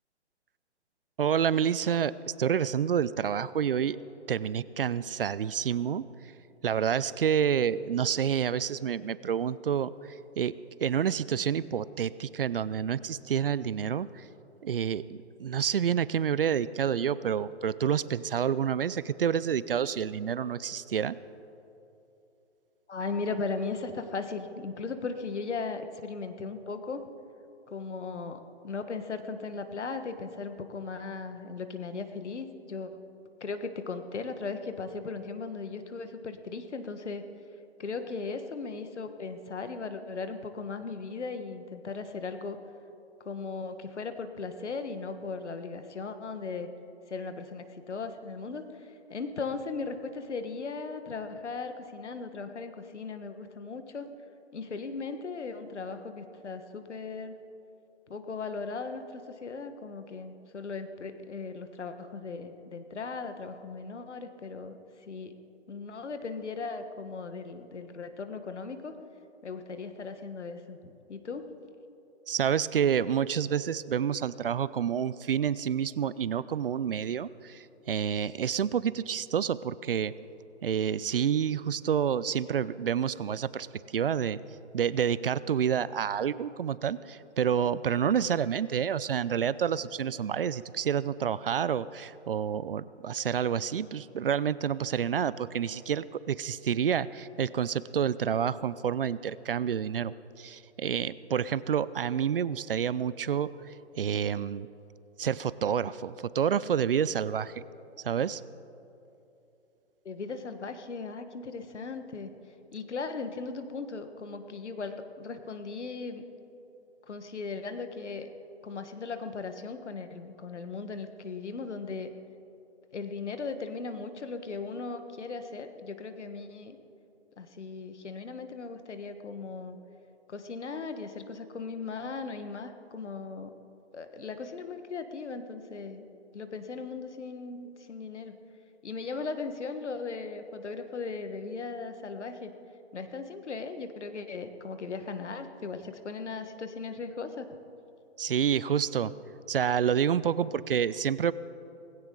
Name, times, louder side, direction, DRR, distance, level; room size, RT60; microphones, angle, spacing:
voice 1, 1.2-4.0 4.3-6.0 6.6-10.5 10.8-14.2 14.6-21.2 72.3-80.1 80.6-84.4 84.7-103.5 104.0-104.7 105.2-107.6 108.0-108.4 148.2-149.1 149.5-151.3, right 8 dB, 55° right, 18 dB, 0.5 m, -28 dB
voice 2, 22.9-27.0 27.7-33.0 33.4-37.2 37.8-42.6 43.2-46.7 47.1-54.1 54.5-57.4 58.1-65.4 65.7-69.0 69.4-71.5 110.0-112.3 112.7-116.2 117.1-118.3 118.6-122.1 122.9-126.8 127.4-129.8 130.3-133.5 133.9-136.1 136.3-138.4 138.8-142.5 142.9-147.5, left 4 dB, 80° left, 8 dB, 1.5 m, -37 dB
19.0 x 16.5 x 3.8 m, 2.8 s
hypercardioid pair, 155°, 34 cm